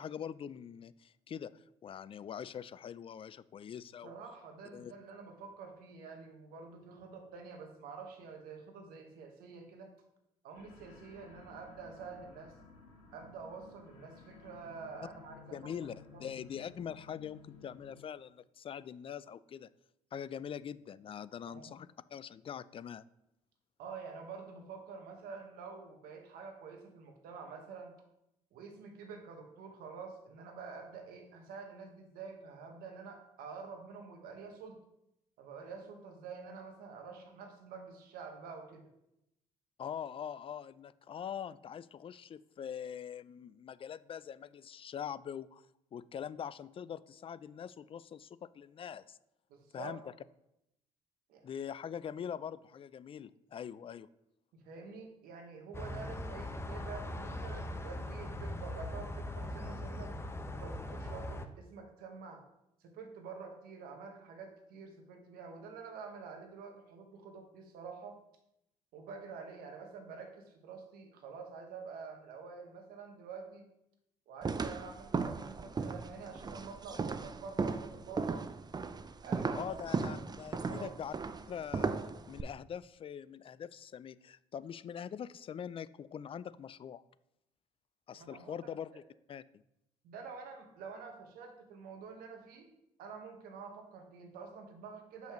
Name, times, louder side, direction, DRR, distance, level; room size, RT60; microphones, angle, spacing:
voice 1, 0.0-4.1 4.7-4.9 15.5-15.9 16.2-19.7 20.1-23.0 39.8-45.6 45.9-49.2 49.7-50.1 51.4-54.1 79.5-81.1 81.5-81.9 82.3-87.0 88.1-88.9 89.3-89.4, left 8 dB, 35° left, 18 dB, 0.3 m, -43 dB
voice 2, 4.0-9.9 10.4-12.6 13.1-15.7 16.1-16.2 21.5-21.7 23.8-28.0 28.5-34.8 35.4-38.8 49.5-50.0 51.3-51.4 54.5-60.1 60.5-62.4 62.8-68.2 68.9-73.7 74.3-78.4 79.2-80.2 80.7-81.0 88.1-88.7 90.0-92.6 93.0-95.3, right 5 dB, 75° right, 4 dB, 1.3 m, -48 dB
alien sewers, 10.5-18.0, left 5 dB, 90° left, 1.1 m, -56 dB
sound 1, 55.7-61.4, left 1 dB, 15° left, 0.8 m, -40 dB
sound 2, 74.4-82.4, right 4 dB, 25° right, 0.5 m, -36 dB
6.6 x 5.4 x 3.0 m, 0.84 s
supercardioid pair, 60°, 15 cm